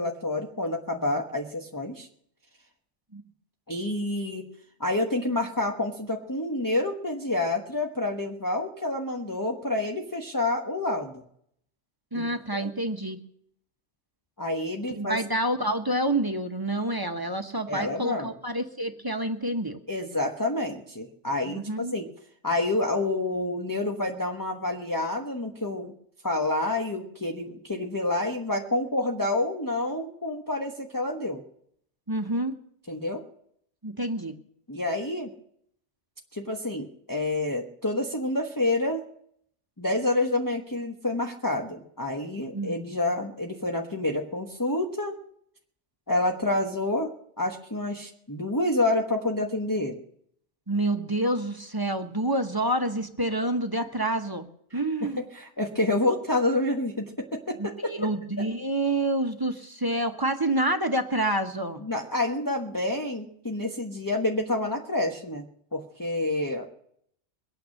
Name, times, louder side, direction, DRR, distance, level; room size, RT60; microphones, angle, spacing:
voice 1, 0.0-2.1 3.7-4.5 4.8-11.2 12.1-12.3 12.5-12.7 14.4-15.2 17.7-18.3 19.9-22.0 22.4-25.9 26.2-31.4 32.9-33.2 34.7-35.3 36.3-39.0 39.8-45.2 46.1-47.1 47.4-50.0 54.7-57.8 61.8-65.4 65.7-66.7, left 2 dB, 15° left, 1 dB, 1.1 m, -28 dB
voice 2, 12.1-13.2 14.9-19.8 21.5-21.9 32.1-32.5 33.8-34.4 42.5-42.9 50.7-54.4 54.7-55.2 57.6-61.8, right 1 dB, 20° right, 6 dB, 1.0 m, -28 dB
22.0 x 9.2 x 6.5 m, 0.69 s
omnidirectional pair, 1.2 m